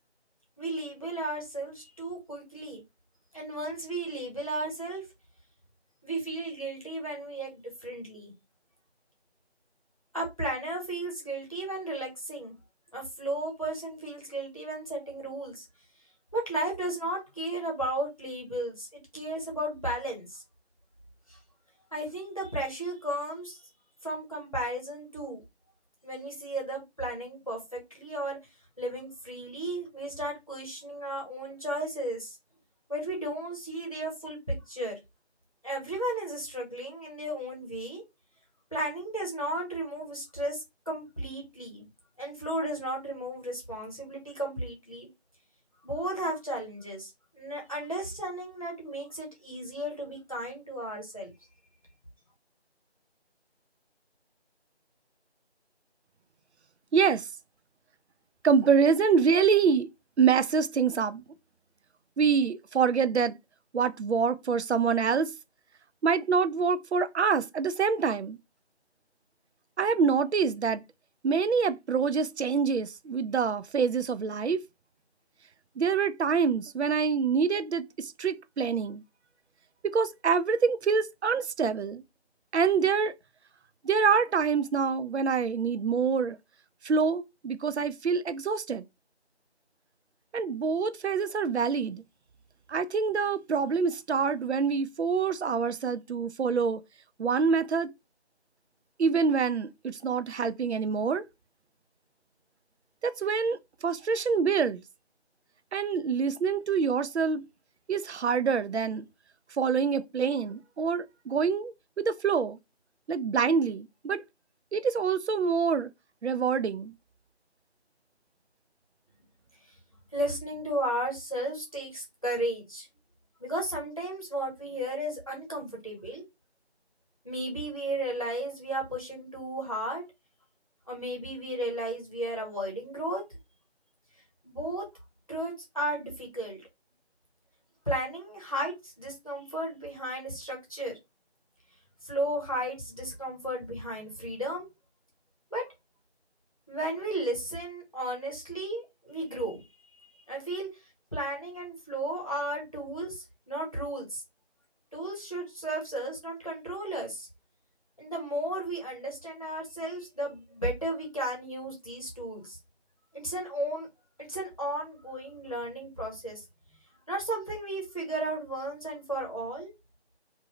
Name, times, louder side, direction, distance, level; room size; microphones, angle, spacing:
voice 1, 0.6-2.8 3.3-5.0 6.0-8.3 10.1-12.5 12.9-15.6 16.3-20.4 21.3-21.4 21.9-23.6 24.0-25.4 26.0-28.4 28.8-32.4 32.9-35.0 35.6-38.0 38.7-41.8 42.2-45.1 45.8-51.3 120.1-122.9 123.4-126.2 127.2-130.0 130.9-133.2 134.4-134.8 135.3-136.6 137.9-140.9 142.0-144.7 145.5-145.6 146.7-150.7 151.1-154.2 154.9-157.3 158.0-162.6 163.1-163.9 164.3-166.4 167.1-169.7, right 1 dB, 30° left, 0.9 m, -34 dB
voice 2, 56.9-57.3 58.4-59.9 60.2-61.2 62.2-63.4 63.7-65.3 66.0-68.4 69.8-70.8 71.2-74.6 75.8-79.0 79.8-82.0 82.5-83.1 83.8-86.4 86.8-88.8 90.3-92.0 92.7-96.8 97.2-97.9 99.0-101.2 103.0-104.8 105.7-107.4 107.9-109.0 109.6-112.6 113.1-114.2 114.7-115.9 116.2-116.9, right 5 dB, 75° right, 0.5 m, -26 dB
2.6 x 2.2 x 3.0 m
figure-of-eight pair, 175°, 33 cm